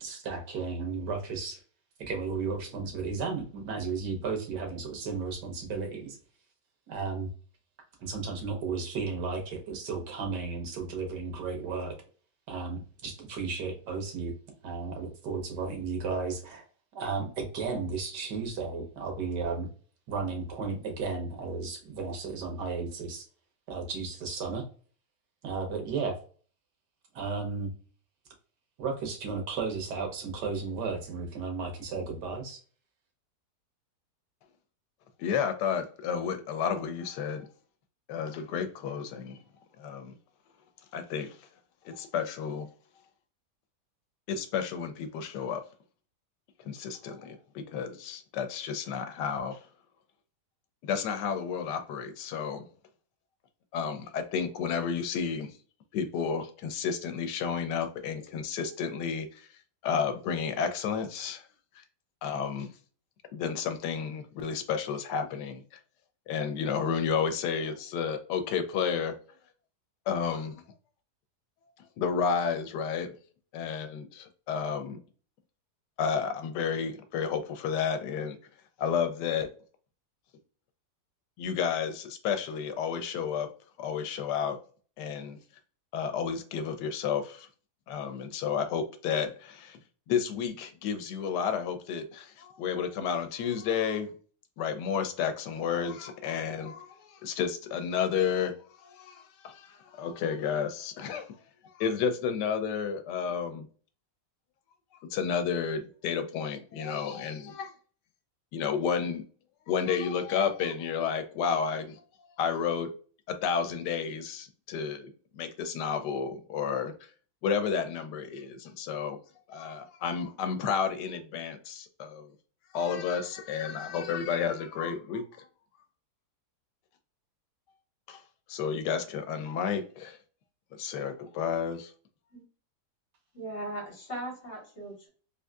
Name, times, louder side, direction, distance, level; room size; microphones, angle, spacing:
voice 1, 0.0-1.6 2.0-6.2 6.9-7.3 8.0-11.9 12.5-14.3 14.6-16.6 16.9-19.7 20.1-23.2 23.7-24.6 25.4-26.2 27.1-27.7 28.8-32.6, right 4 dB, 80° right, 1.5 m, -34 dB
voice 2, 35.2-37.5 38.1-39.4 39.8-40.2 40.9-41.5 41.8-42.7 44.3-45.6 46.6-49.6 50.8-52.7 53.7-55.5 55.9-59.5 59.8-61.5 61.8-61.9 62.2-62.7 63.3-65.8 66.3-69.1 70.1-70.6 72.0-73.2 73.5-75.0 76.0-78.4 78.8-79.5 81.4-83.5 83.8-84.6 85.0-85.4 85.9-87.5 87.9-89.8 90.1-94.1 94.6-101.4 101.6-103.7 105.1-107.7 108.5-109.2 109.7-112.0 112.4-112.9 113.3-116.9 117.4-119.2 119.5-122.3 122.7-125.5 128.1-128.2 128.5-130.2 130.7-131.9, left 7 dB, 85° left, 1.2 m, -31 dB
voice 3, 133.3-135.1, right 1 dB, 45° left, 1.7 m, -38 dB
3.7 x 2.6 x 2.2 m
omnidirectional pair, 1.8 m